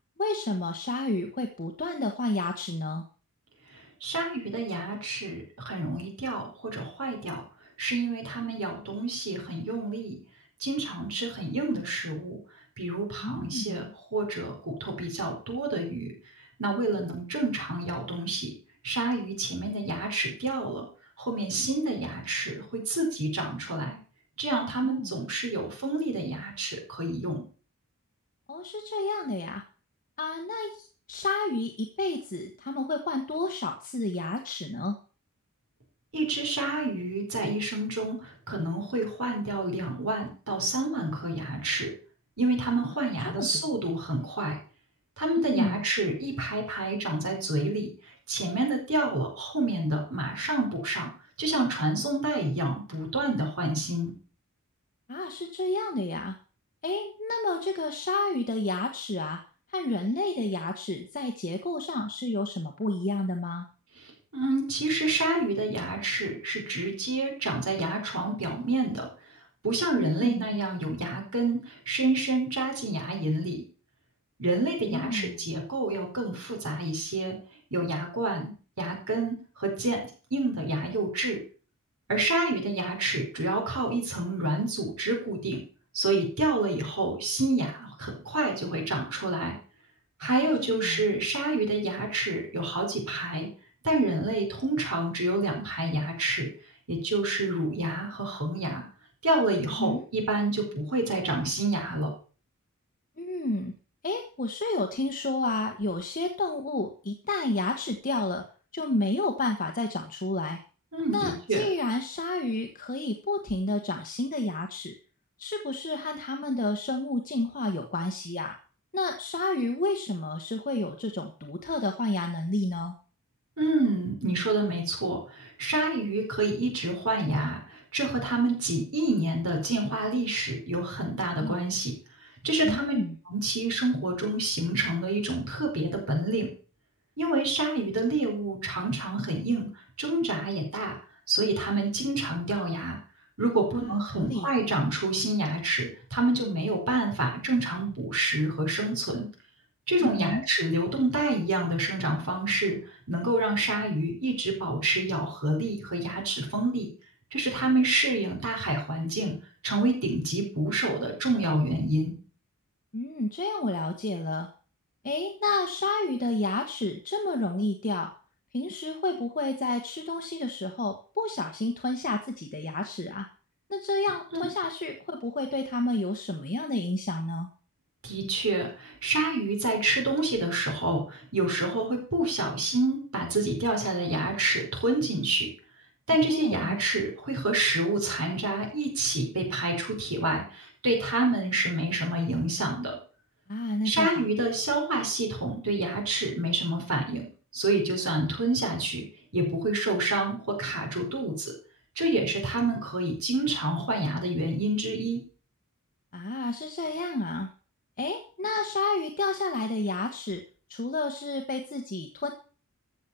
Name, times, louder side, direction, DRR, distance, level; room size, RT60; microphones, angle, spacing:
voice 1, 0.2-3.0 13.2-13.9 24.8-25.1 28.5-29.6 30.2-35.0 43.2-43.7 45.4-45.8 55.1-56.3 56.8-59.4 59.7-63.6 70.0-70.4 74.9-75.5 90.6-91.0 99.8-100.0 103.2-103.7 104.0-108.4 108.7-110.6 111.1-114.9 115.4-118.5 118.9-122.9 131.4-131.7 132.6-133.1 143.8-144.5 150.0-150.4 162.9-164.5 165.0-168.1 168.5-173.3 173.7-177.5 186.3-186.8 193.5-194.3 206.1-207.5 208.0-210.4 210.7-212.3, left 2 dB, 40° left, 4 dB, 1.3 m, -30 dB
voice 2, 4.0-7.4 7.8-10.2 10.6-12.4 12.8-16.1 16.6-18.5 18.8-20.9 21.2-24.0 24.4-27.4 36.1-41.9 42.4-44.6 45.2-47.9 48.3-51.1 51.4-54.1 64.3-69.1 69.6-73.6 74.4-77.4 77.7-78.5 78.8-80.0 80.3-81.4 82.1-85.6 85.9-89.5 90.2-93.5 93.8-96.5 96.9-98.9 99.2-102.1 110.9-111.6 123.6-131.9 132.4-133.0 133.3-136.5 137.2-139.7 140.0-141.0 141.3-143.0 143.4-149.3 149.9-152.8 153.1-156.9 157.3-159.3 159.6-162.1 174.3-174.5 178.0-185.5 186.1-193.0 193.8-197.3 197.5-199.1 199.3-201.5 202.0-205.2, right 2 dB, 75° right, 2 dB, 4.7 m, -28 dB
15.0 x 6.8 x 7.1 m, 0.39 s
head